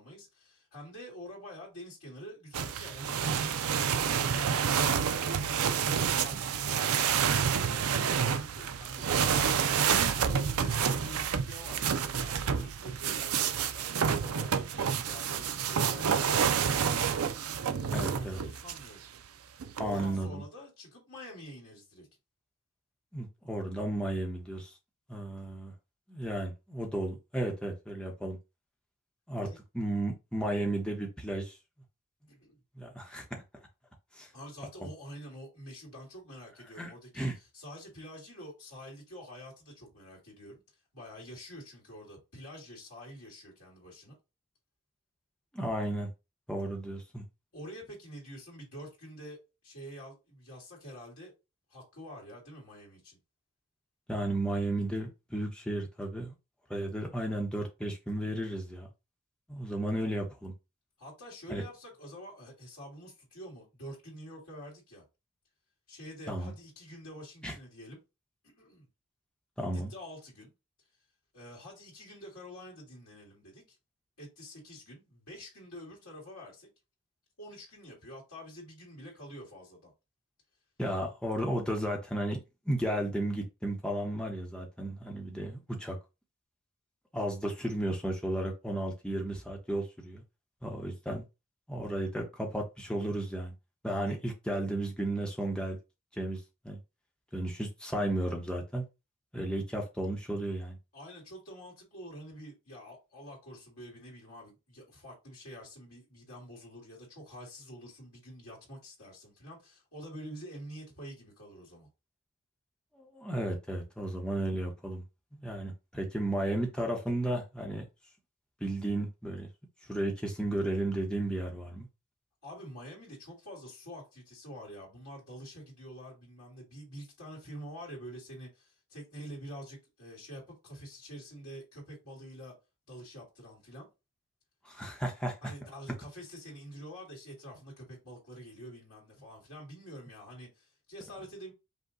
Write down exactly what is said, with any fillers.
Hem de orada bayağı deniz kenarı güzel bir yer. Anladım. Sonra da çıkıp Miami'ye ineriz direkt. Oradan Miami diyorsun. Ee, yani o da olur. Evet evet öyle yapalım. Artık Miami'de bir plaj. Ya. Abi zaten o aynen o meşhur, ben çok merak ediyorum. Oradaki sadece plaj değil, o sahildeki o hayatı da çok merak ediyorum. Bayağı yaşıyor çünkü orada. Plaj, sahil yaşıyor kendi başına. Aynen. Doğru diyorsun. Oraya peki ne diyorsun? Bir dört günde şeye yazsak herhalde hakkı var ya, değil mi Miami için? Yani Miami'de büyük şehir tabii. Oraya da aynen dört beş gün veririz ya. O zaman öyle yapalım. Hatta şöyle evet. yapsak o zaman hesabımız tutuyor mu? dört gün New York'a verdik ya. Şeyde tamam. hadi iki günde Washington'a diyelim. Tamam. Etti altı gün. Ee, hadi iki günde Carolina'da dinlenelim dedik. Etti sekiz gün. beş günde öbür tarafa versek on üç gün yapıyor. Hatta bize bir gün bile kalıyor fazladan. Ya orada o da zaten hani geldim gittim falan var ya zaten, hani bir de uçak az da sürmüyor sonuç olarak, on altı yirmi saat yol sürüyor. O yüzden orayı da kapatmış oluruz yani. Ve hani ilk geldiğimiz günle son geleceğimiz hani dönüşü saymıyorum zaten. Öyle iki hafta olmuş oluyor yani. Aynen, çok da mantıklı olur. Hani bir ya Allah korusun böyle bir ne bileyim abi farklı bir şey yersin, bir miden bozulur ya da çok halsiz olursun, bir gün yatmak istersin falan. O da böyle bize emniyet payı gibi kalır o zaman. Evet evet, o zaman öyle yapalım. Yani peki Miami tarafında hani bildiğin böyle şurayı kesin görelim dediğin bir yer var mı? Abi Miami'de çok fazla su aktivitesi var ya. Bunlar dalışa gidiyorlar bilmem ne. Bir, bir iki tane firma var ya böyle seni tekneyle birazcık e, şey yapıp kafes içerisinde köpek balığıyla dalış yaptıran filan. Hani kafeste seni indiriyorlar da işte etrafında köpek balıkları geliyor bilmem ne falan filan. Bilmiyorum ya, hani cesaret edip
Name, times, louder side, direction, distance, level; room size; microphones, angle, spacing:
voice 1, 0.0-9.5 9.9-13.9 14.1-16.2 17.6-19.0 19.8-22.1 29.4-29.6 32.3-32.6 34.3-37.3 37.5-40.6 40.9-44.1 47.5-49.4 49.6-51.3 51.7-53.2 61.0-65.0 65.9-68.0 68.4-68.9 69.7-70.5 71.3-73.8 74.2-76.7 77.4-79.9 94.0-94.2 100.9-111.9 122.4-132.5 132.9-133.9 135.4-141.5, equal, 80° left, 2.1 m, -47 dB
sound 1, 2.5-18.9 19.6-20.3, right 7 dB, 85° right, 0.5 m, -29 dB
voice 2, 17.9-18.4 19.8-20.4 23.1-24.8 25.1-25.7 26.1-28.4 29.3-29.5 29.7-31.6 32.7-33.4 34.1-34.3 34.8-34.9 36.8-37.4 45.5-46.1 46.5-47.2 54.1-56.3 56.7-58.9 59.5-60.5 61.5-61.6 66.3-66.5 67.4-67.5 69.6-69.9 80.8-82.4 82.6-86.0 87.1-90.2 90.6-91.2 91.7-93.5 93.8-95.8 96.1-96.8 97.3-98.8 99.3-100.8 112.9-115.0 115.3-117.8 118.6-119.5 119.9-121.9 134.6-135.5, right 1 dB, 5° left, 0.9 m, -34 dB
5.4 x 2.3 x 3.8 m
head